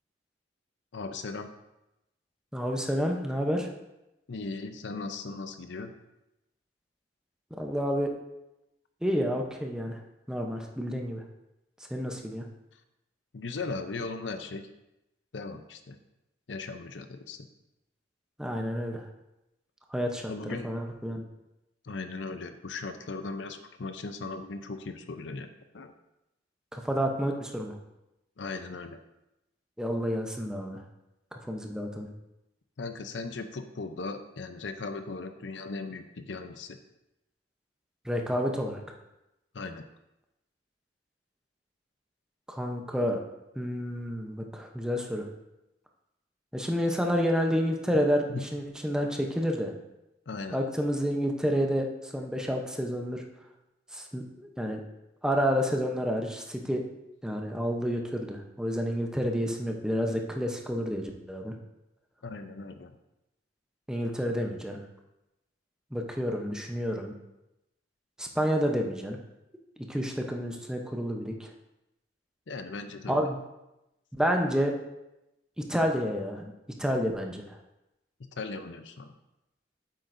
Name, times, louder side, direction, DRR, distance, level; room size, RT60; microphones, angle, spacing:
voice 1, 0.9-1.5 4.3-5.9 13.3-14.7 15.3-16.0 16.5-17.4 20.3-20.7 21.8-25.9 28.4-29.0 32.8-36.8 39.5-39.8 48.3-48.4 50.3-50.6 62.2-62.9 72.5-73.2 78.3-79.1, left 3 dB, 80° left, 8 dB, 0.6 m, -38 dB
voice 2, 2.5-3.7 7.6-8.1 9.0-10.0 10.3-11.2 11.9-12.5 18.4-19.0 19.9-20.3 20.6-21.2 26.7-27.8 29.8-30.8 31.3-32.1 38.1-38.8 42.5-43.2 43.6-45.2 46.5-49.7 50.5-53.2 53.9-54.8 55.2-56.8 57.2-61.5 63.9-64.8 65.9-67.1 68.2-69.2 69.9-71.5 73.1-73.4 74.2-74.7 75.6-76.5 76.8-77.4, equal, 5° right, 2 dB, 0.8 m, -29 dB
9.0 x 7.7 x 2.6 m, 0.91 s
head